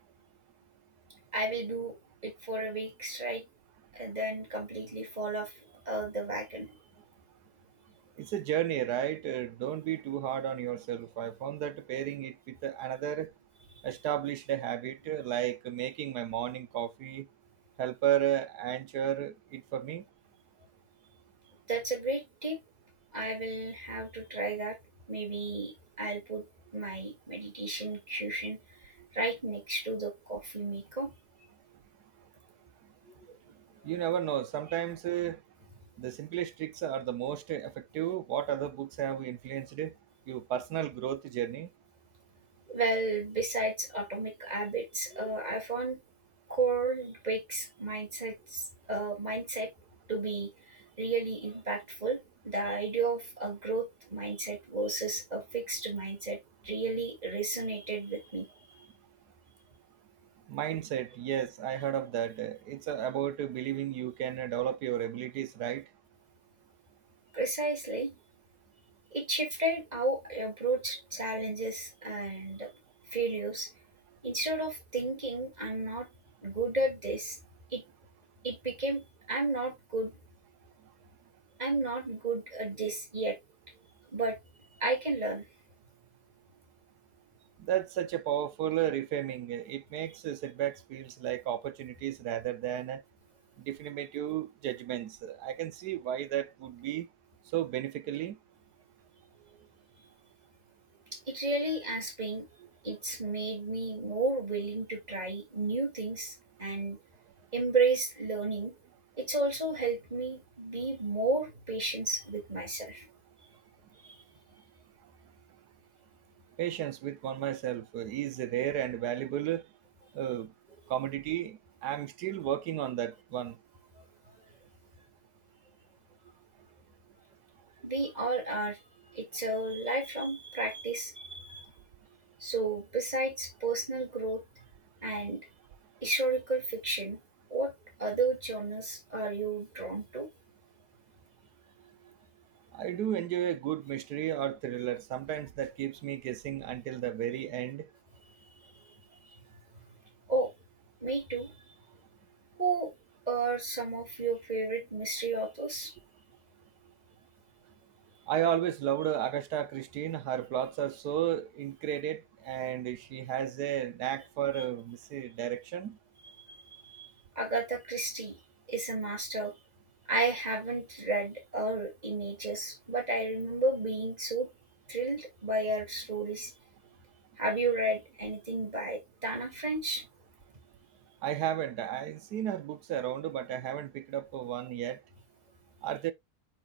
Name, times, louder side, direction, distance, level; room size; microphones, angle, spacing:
voice 1, 1.3-2.0 2.2-3.4 3.9-6.7 8.2-8.3 21.7-22.6 23.1-24.8 25.1-25.7 26.0-26.4 26.7-31.1 33.0-33.4 42.7-46.0 46.5-49.7 50.1-52.2 52.4-56.4 56.6-58.8 67.3-68.1 69.1-72.7 73.1-73.7 74.2-76.1 76.4-77.4 77.7-77.8 78.4-79.0 79.3-80.1 81.6-83.4 84.1-84.4 84.8-85.4 99.4-99.6 100.0-100.1 101.1-102.5 102.8-106.3 106.6-107.0 107.5-108.7 109.2-113.1 114.0-114.2 127.8-128.8 129.1-131.7 132.4-134.4 135.0-135.4 136.0-137.2 137.5-137.7 138.0-140.3 150.3-150.5 151.0-151.6 152.6-152.9 153.3-155.9 164.5-164.6 166.2-168.4 168.7-169.5 170.1-174.5 174.9-176.5 177.4-180.0, right 2 dB, 25° right, 2.9 m, -33 dB
voice 2, 8.2-13.3 13.8-17.3 17.8-20.0 33.8-35.4 36.0-39.9 40.3-41.7 60.5-65.8 87.6-93.0 93.7-97.1 97.5-98.4 116.6-119.6 120.1-120.5 120.9-123.5 142.7-147.9 158.3-166.0 181.2-185.0 185.8-186.1, right 11 dB, 80° right, 1.3 m, -33 dB
9.2 x 5.8 x 2.4 m
omnidirectional pair, 1.7 m